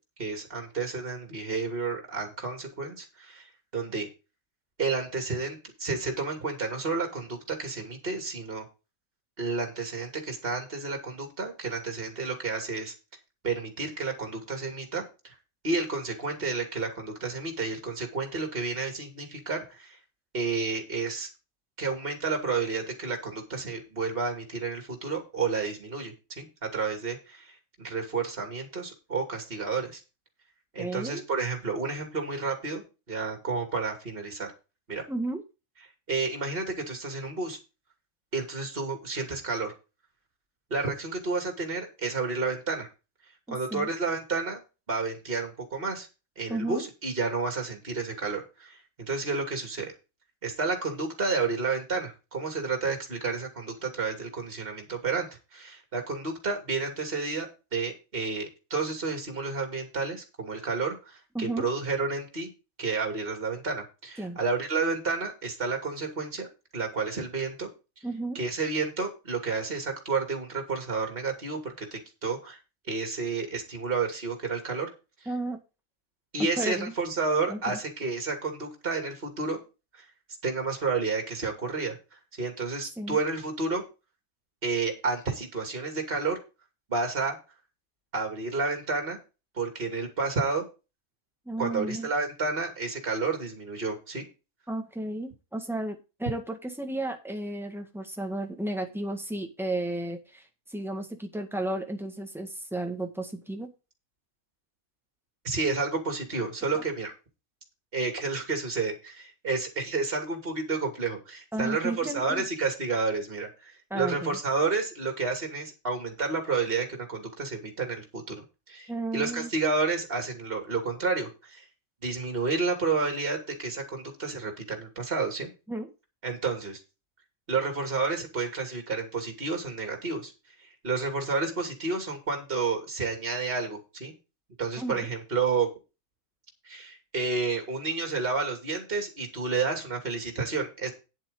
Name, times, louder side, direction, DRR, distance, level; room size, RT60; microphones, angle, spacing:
voice 1, 0.2-4.1 4.8-8.7 9.4-12.9 13.4-15.3 15.6-20.0 20.3-21.3 21.8-30.0 30.7-34.5 34.9-35.0 36.1-37.6 38.3-39.7 40.7-42.9 43.5-44.6 44.9-46.1 46.4-49.9 50.4-62.5 62.8-66.5 66.7-67.7 68.3-72.6 72.9-74.9 76.3-79.6 79.9-80.0 80.4-82.0 82.4-83.8 84.6-86.4 86.9-87.4 88.1-89.2 89.5-90.6 91.6-94.3 105.4-107.1 107.9-121.6 122.0-125.5 126.2-126.8 127.5-130.3 130.8-134.1 134.6-135.7 136.6-140.9, right 4 dB, 35° right, 4 dB, 2.9 m, -30 dB
voice 2, 30.8-31.2 35.1-35.4 43.5-43.9 46.5-46.8 61.3-61.7 64.2-64.4 68.0-68.4 75.2-75.6 76.6-76.9 77.5-77.8 83.0-83.2 91.4-92.1 94.7-103.7 111.5-112.4 113.9-114.4 118.9-119.5 125.7-125.9 134.8-135.0, right 1 dB, ahead, 5 dB, 1.7 m, -33 dB
10.0 x 9.0 x 3.9 m, 0.29 s
omnidirectional pair, 1.6 m